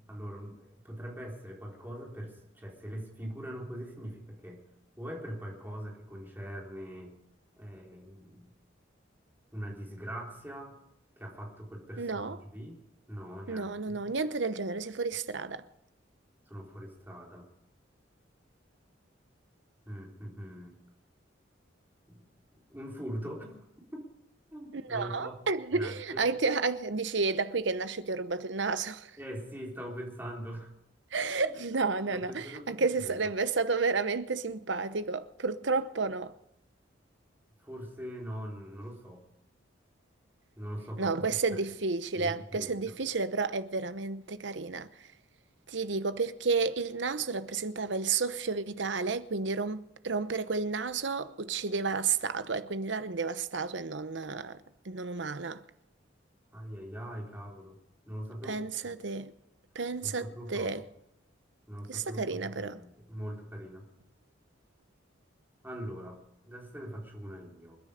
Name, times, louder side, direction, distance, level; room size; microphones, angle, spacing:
voice 1, 0.1-4.6 5.0-7.1 7.6-8.5 9.5-10.7 11.2-12.8 13.1-14.0 16.5-17.5 19.9-20.8 22.1-22.2 22.7-23.7 23.9-24.1 24.5-25.4 25.7-26.3 29.2-30.7 31.4-33.2 37.6-39.2 40.6-41.1 41.5-41.7 42.1-43.0 56.5-57.8 58.1-58.9 60.0-60.7 61.7-63.8 65.6-66.2 66.4-67.8, equal, 10° right, 3.7 m, -42 dB
voice 2, 12.0-12.4 13.5-15.6 24.7-29.1 31.1-36.3 41.0-44.9 45.7-54.6 54.8-55.6 58.5-59.3 59.7-60.8 61.9-62.8, right 4 dB, 70° right, 0.9 m, -31 dB
28.0 x 10.0 x 5.1 m
head